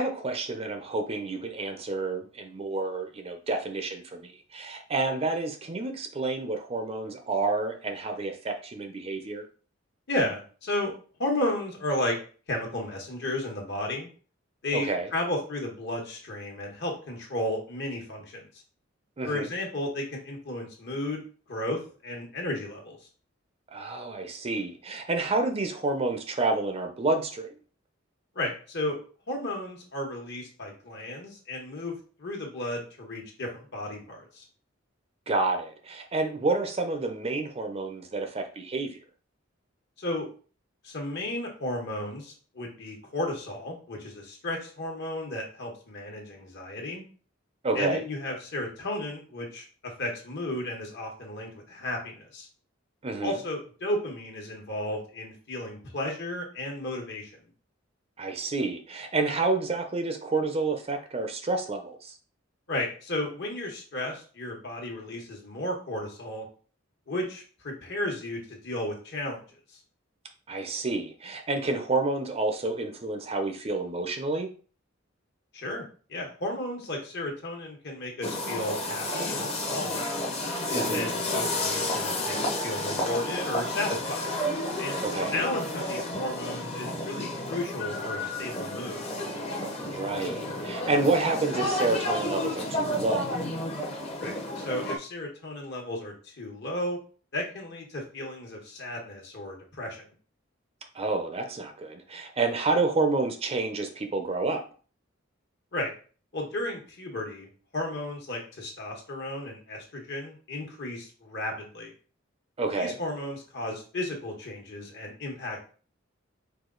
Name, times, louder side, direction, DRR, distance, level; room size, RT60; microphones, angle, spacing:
voice 1, 0.0-9.4 14.7-15.1 19.2-19.5 23.7-27.5 35.3-39.0 47.6-48.0 53.0-53.4 58.2-62.1 70.5-74.5 80.7-81.1 85.0-85.4 89.8-93.3 100.9-104.6 112.6-113.0, right 3 dB, 30° right, 5 dB, 0.6 m, -29 dB
voice 2, 10.1-10.9 11.2-12.2 12.5-14.1 14.6-18.5 19.2-21.2 21.5-23.0 28.3-29.0 29.3-34.4 40.0-40.3 40.8-47.0 47.7-52.5 53.2-57.3 62.7-66.4 67.1-69.4 75.5-75.8 76.1-80.1 80.7-84.3 84.8-85.0 85.3-89.0 94.2-97.0 97.3-100.0 105.7-105.9 106.3-111.9 112.8-115.6, left 1 dB, 60° left, 0 dB, 1.3 m, -33 dB
sound 1, 78.2-95.0, left 1 dB, 30° left, 0.9 m, -31 dB
4.8 x 2.3 x 3.8 m, 0.39 s
head